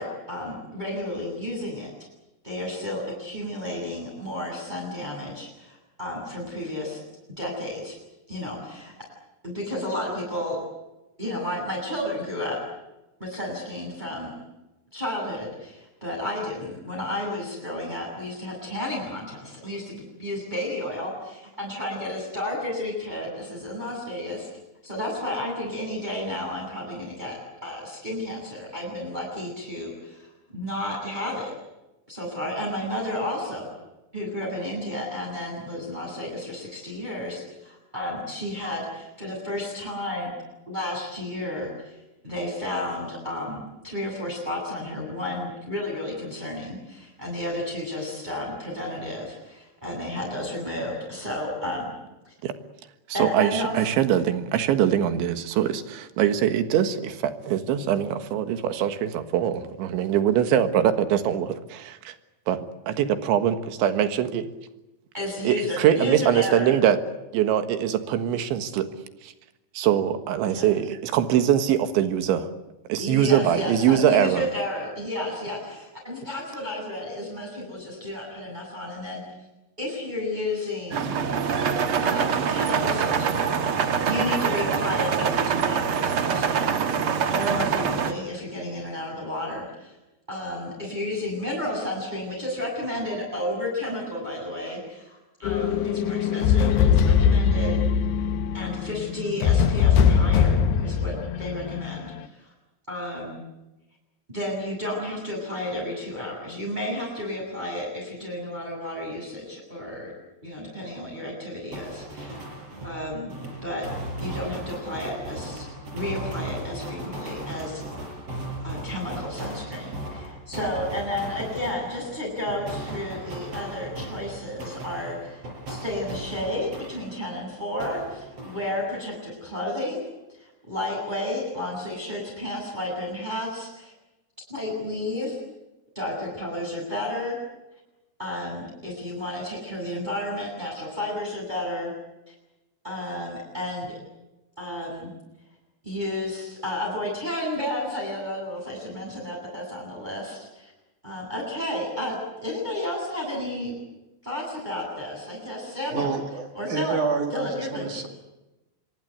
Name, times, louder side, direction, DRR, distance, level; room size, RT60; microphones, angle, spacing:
voice 1, 0.0-1.9 2.4-7.0 7.4-8.0 8.3-9.0 9.4-10.6 11.2-12.6 13.2-14.3 14.9-24.5 24.8-30.3 30.5-31.5 32.1-33.7 34.1-40.3 40.7-42.0 42.2-51.9 52.2-52.3 53.1-53.9 65.1-66.7 70.5-70.7 73.0-79.2 79.8-81.1 82.0-83.5 83.8-86.7 87.0-90.0 90.3-97.8 98.5-102.5 102.9-103.4 104.3-110.1 110.4-112.4 112.8-113.3 113.6-113.9 114.2-115.7 115.9-117.8 118.6-130.1 130.3-133.9 134.5-135.4 135.9-137.4 138.2-141.9 142.3-142.4 142.8-144.0 144.6-145.1 145.8-150.7 151.0-153.8 154.2-156.1 156.5-157.0 157.3-158.0, left 1 dB, 10° right, -2 dB, 7.8 m, -32 dB
voice 2, 53.1-62.2 62.5-64.5 65.5-67.0 67.3-68.9 69.2-69.3 69.8-72.5 72.9-74.5, right 10 dB, 85° right, 10 dB, 3.9 m, -23 dB
sound 1, 80.9-88.1, right 6 dB, 70° right, 1.2 m, -24 dB
sound 2, 95.4-102.2, left 7 dB, 70° left, 2.7 m, -21 dB
sound 3, 111.7-127.4 127.8-129.1, right 1 dB, 35° right, 7.1 m, -37 dB
voice 3, 155.9-158.1, right 4 dB, 50° right, 6 dB, 3.1 m, -28 dB
25.5 x 23.0 x 8.3 m, 0.98 s
omnidirectional pair, 5.2 m